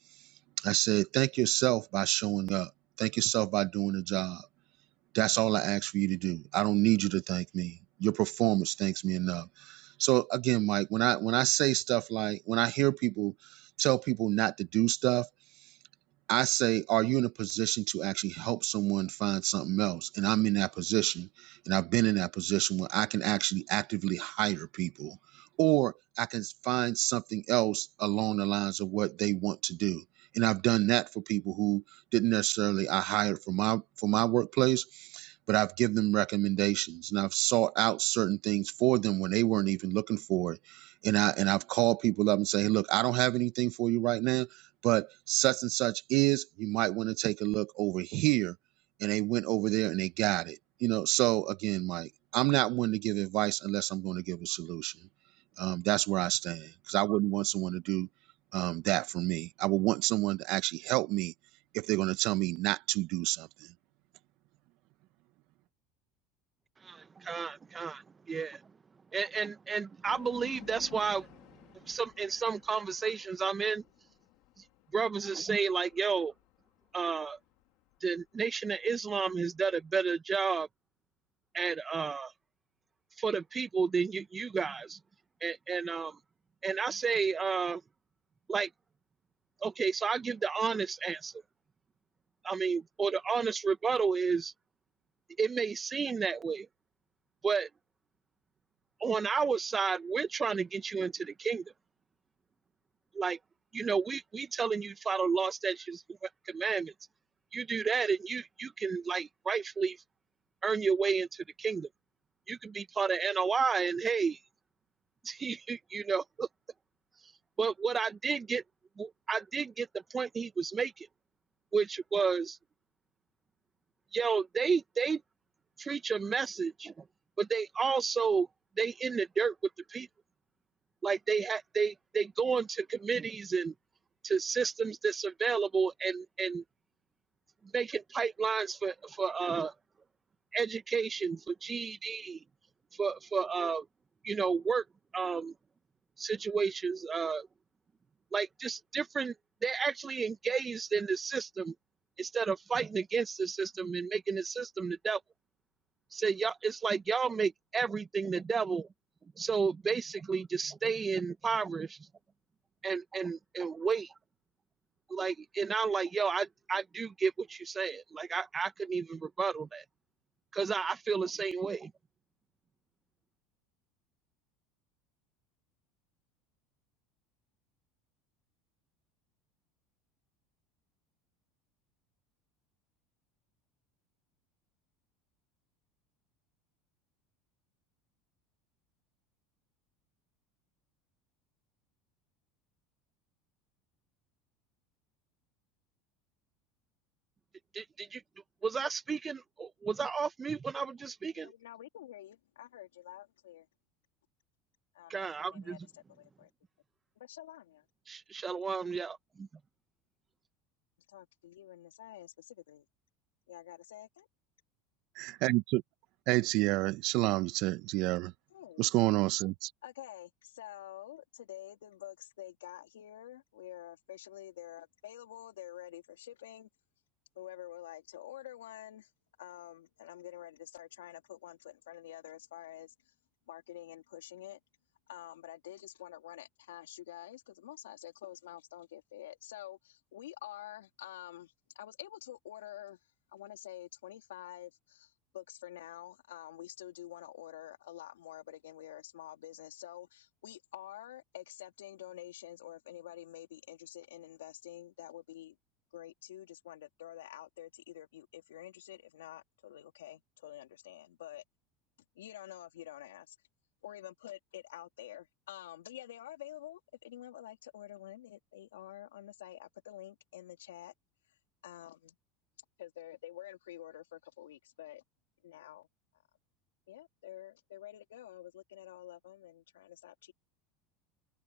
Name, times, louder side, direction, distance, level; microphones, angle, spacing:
voice 1, 0.6-2.7 3.0-4.5 5.1-15.3 16.3-30.0 30.3-31.8 32.1-48.6 49.0-55.0 55.6-58.1 58.5-61.3 61.7-63.7 215.2-215.8 216.3-218.3 218.8-219.7, right 20 dB, 65° right, 1.2 m, -29 dB
voice 2, 66.8-68.6 69.1-71.3 71.7-73.8 74.9-76.3 76.9-77.4 78.0-80.7 81.5-82.3 83.2-85.0 85.4-86.2 86.6-87.8 88.5-88.7 89.6-91.3 92.4-94.5 95.4-96.7 97.4-97.7 99.0-101.6 103.1-103.4 103.7-106.9 107.5-110.0 110.6-111.9 112.5-114.4 115.2-116.5 117.6-118.6 119.0-121.1 121.7-122.6 124.1-125.2 125.8-127.0 127.4-128.5 128.8-129.5 129.9-130.1 131.0-133.7 134.2-136.6 137.7-139.7 140.5-142.4 142.9-143.8 144.2-144.8 145.1-145.5 146.2-147.5 148.3-149.3 149.6-151.7 152.2-155.2 156.1-158.9 159.4-162.0 162.8-164.1 165.1-169.8 170.5-171.9 197.7-198.2 198.6-201.5 205.1-205.9 208.1-209.5, right 5 dB, 25° right, 1.5 m, -32 dB
sound 1, 70.1-79.9, left 24 dB, 65° left, 3.6 m, -56 dB
voice 3, 201.3-203.7 204.9-206.5 207.2-207.8 211.1-212.8 213.5-214.3 218.5-218.9 219.8-226.7 227.3-229.1 229.4-233.1 233.5-234.6 235.1-243.0 243.3-255.5 255.9-261.4 262.1-263.4 263.8-270.9 271.6-272.1 272.8-275.0 275.4-275.9 276.9-280.3, left 13 dB, 90° left, 3.2 m, -48 dB
hypercardioid pair, 95°, 0 cm